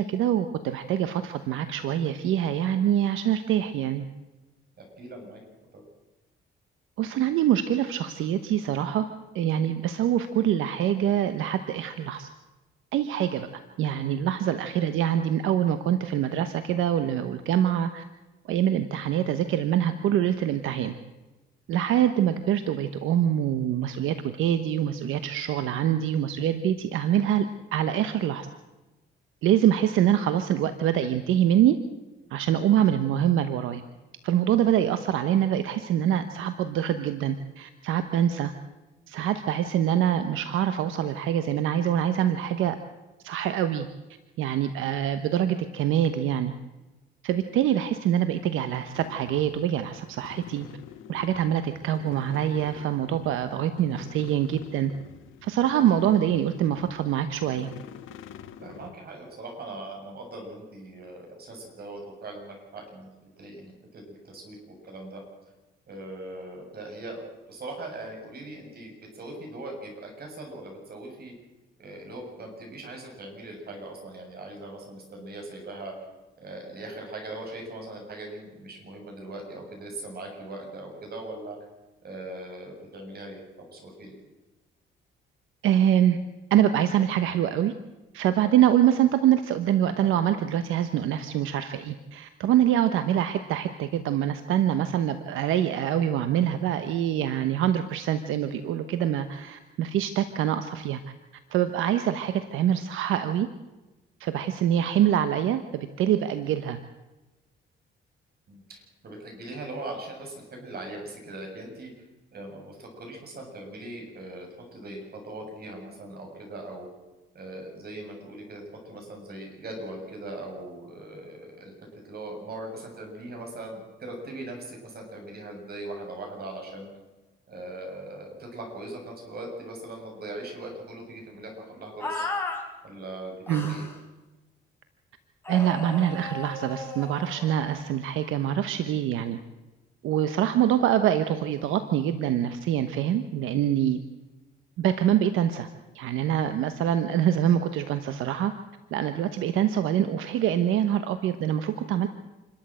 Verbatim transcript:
كده وكنت محتاجة أفضفض معاك شوية فيها يعني عشان أرتاح يعني. تقفيلًا معاكِ، اتفضلي. بُص، أنا عندي مشكلة في شخصيتي صراحة، يعني باسوّف كل حاجة لحد آخر لحظة، أي حاجة بقى، يعني اللحظة الأخيرة دي عندي من أول ما كنت في المدرسة كده وال والجامعة وأيام الامتحانات أذاكر المنهج كله ليلة الامتحان، لحد ما كبرت وبقيت أم ومسؤوليات ولادي ومسؤوليات الشغل عندي ومسؤوليات بيتي أعملها على آخر لحظة، لازم أحس إن أنا خلاص الوقت بدأ ينتهي منّي عشان أقوم أعمل المهمة اللي ورايا، فالموضوع ده بدأ يأثّر عليَّ إن أنا بقيت أحس إن أنا ساعات باتضغط جدًا، ساعات بانسى، ساعات باحس إن أنا مش هاعرف أوصل للحاجة زي ما أنا عايزة وأنا عايزة أعمل حاجة صح أوي، يعني يبقى بدرجة الكمال يعني، فبالتالي باحس إن أنا بقيت آجي على حساب حاجات وباجي على حساب صحتي، والحاجات عمّالة تتكوّم عليَّ، فالموضوع بقى ضاغطني نفسيًا جدًا، فصراحة الموضوع مضايقني، قُلت أمّا أفضفض معاك شوية. لأ، معاكِ حق بصراحة. أنا أنا مقدّر اللي أنتِ إحساسِك دوّة، وفعلًا معاكِ حق إن أنتِ تتضايقي من حتّة التسويف والكلام ده. آآ، فهي بصراحة يعني قولي لي، أنتِ بتسوّفي اللي هو بيبقى كسل والّا بتسوّفي آآ، اللي هو ما بتبقيش عايزة تعملي الحاجة أصلًا، يعني عايزة مثلًا مستنية سايباها آآ، لآخر حاجة، اللي هو شايفة مثلًا الحاجة دي مش مهمة دلوقتي أو كده، لسه معاكِ وقت أو كده، والّا آآ، بتعمليها ليه أو بتسوّفي ليه؟ آمم، أنا بابقى عايزة أعمل حاجة حلوة أوي، فبعدين أقول مثلًا طَب أنا لسه قدّامي وقت، أنا لو عملت دلوقتي هازنُق نفسي ومش عارفة إيه، طَب أنا ليه أقعد أعملها حتّة، حتّة كده، طَب ما أنا أستنى مثلًا أبقى رايقة أوي وأعملها بقى إيه يعني مية بالمية زي ما بيقولوا كده، ما ما فيش تَكّة ناقصة فيها، فبابقى عايزة الحاجة تتعمل صح أوي، فباحس إن هي حِمل عليّا، فبالتالي بأجّلها. إمم. فبتأجّليها اللي هو علشان بس الحِمل اللي عليها بس كده، لكن أنتِ آآ ما بتفكّريش مثلًا تعملي آآ تحُطّي زي خطوات ليها مثلًا أو كده، أو آآ زي ما تقولي كده تحُطّي مثلًا زي جدول كده، أو آآ الحتّة اللي هو موعد مثلًا تعمليها، مثلًا ترتّبي نَفْسِك مثلًا تعمليها إزاي واحدة، واحدة علشان آآ تطلع كويسة، وفي نَفْس الوقت مثلًا ما تضيّعيش الوقت كُلّه وتيجي تعمليها في آخر لحظة بس، والّا إمم. بتعملي إيه؟ آآ لأ، باعملها لآخر لحظة بس، ما باعرفش إن أنا أقسّم الحاجة، ما أعرفش ليه يعني. وصراحة الموضوع بقى بقى يضغ يضغطني جدًا نفسيًا فاهم، لإني ب كمان بقيت أنسى، يعني أنا مثلًا أنا زمان ما كنتش بانسى صراحة، لأ أنا دلوقتي بقيت أنسى وبعدين أُفاجأ إن يا نهار أبيض! ده أنا المفروض كنت عملت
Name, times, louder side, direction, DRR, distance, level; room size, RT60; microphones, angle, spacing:
voice 1, 0.0-4.0 7.0-9.1 9.3-12.3 12.9-13.5 13.8-18.0 18.5-20.9 21.7-28.5 29.4-31.8 32.3-33.8 34.2-38.5 39.1-42.8 43.2-43.9 44.4-46.5 47.2-50.7 51.1-54.9 55.4-57.7 85.6-86.2 86.5-87.7 88.1-101.0 101.5-103.5 104.2-106.8 133.5-133.8 135.5-139.4 140.0-144.0 144.8-145.7 145.9-148.5 148.9-152.1, right 10 dB, 85° right, 10 dB, 1.1 m, -25 dB
voice 2, 4.8-5.4 5.7-5.8 58.6-63.1 63.4-65.2 65.9-71.3 71.8-75.9 76.4-81.6 82.0-84.2 108.5-111.9 112.3-116.9 117.3-126.9 127.5-132.3 132.8-133.9, right 2 dB, 50° right, 2 dB, 7.9 m, -40 dB
sound 1, 48.9-58.9, left 9 dB, 85° left, 1.3 m, -46 dB
sound 2, 132.0-132.6 133.5-134.0 135.4-137.8, left 2 dB, 10° left, 4.6 m, -35 dB
27.5 x 13.0 x 7.8 m, 1.1 s
cardioid pair, 90°, 20 cm